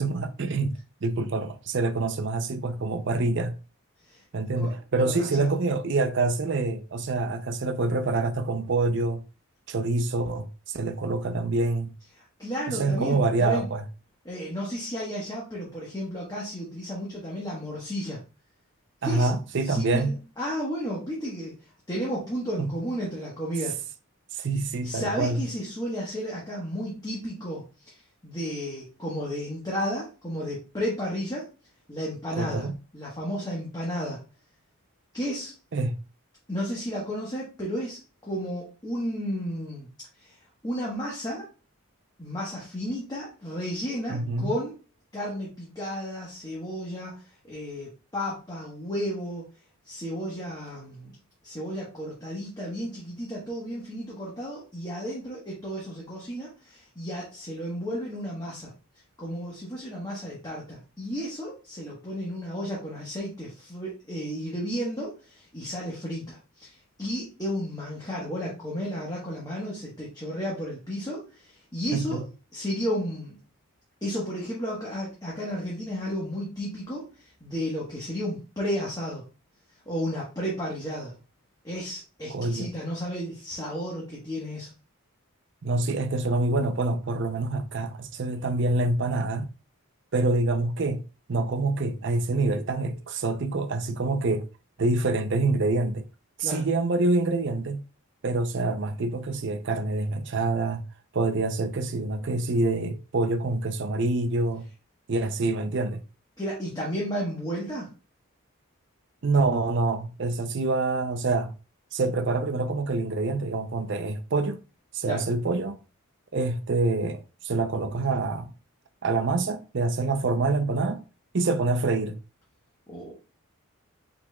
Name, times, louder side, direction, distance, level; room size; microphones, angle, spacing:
voice 1, 0.0-3.5 4.3-9.2 9.7-11.9 12.7-13.9 19.0-20.2 22.6-22.7 24.3-25.4 32.3-32.8 35.7-36.0 44.1-44.6 71.9-72.2 82.3-82.7 85.6-89.5 90.1-91.0 91.3-94.5 94.8-96.0 96.4-97.8 98.2-100.9 101.1-104.6 105.1-106.0 109.2-111.5 111.9-114.6 114.9-115.8 116.3-118.5 119.0-121.0 121.3-122.2, right 3 dB, 55° right, 0.5 m, -26 dB
voice 2, 4.6-5.5 12.2-13.7 14.2-18.2 19.0-19.3 19.6-21.6 21.9-23.8 24.8-31.5 31.9-32.7 32.9-34.2 35.1-35.5 36.5-39.9 40.2-40.4 40.6-41.5 42.2-44.8 45.1-49.5 49.8-51.2 51.4-58.7 59.2-73.4 74.0-79.2 79.9-81.1 81.6-84.7 96.4-96.7 106.4-107.9 115.0-115.3 122.9-123.2, equal, 15° left, 1.1 m, -33 dB
5.8 x 3.9 x 2.3 m
head